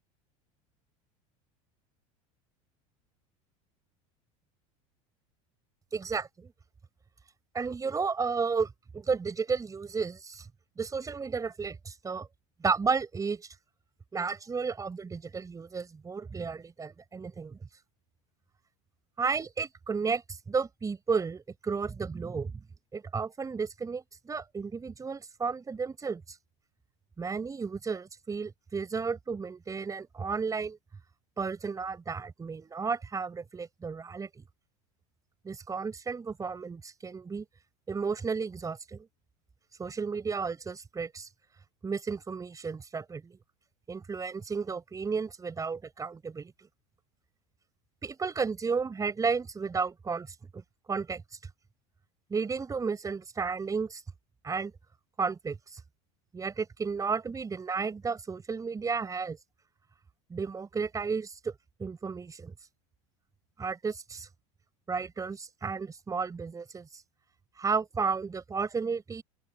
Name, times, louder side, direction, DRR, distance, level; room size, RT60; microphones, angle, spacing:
voice 1, 5.9-6.5 7.5-10.5 10.8-12.3 12.6-13.5 14.1-17.6 19.2-22.6 22.9-26.2 27.2-30.8 31.4-34.5 35.4-37.4 37.9-39.1 39.8-41.3 41.8-43.4 43.9-46.5 48.0-50.3 50.5-50.6 50.9-51.2 52.3-54.0 54.4-54.7 55.2-55.8 56.3-59.4 60.3-61.5 61.8-62.5 63.6-64.3 64.9-67.0 67.6-69.2, right 5 dB, 20° right, 5.6 m, -33 dB
open air
supercardioid pair, 110°, 17 cm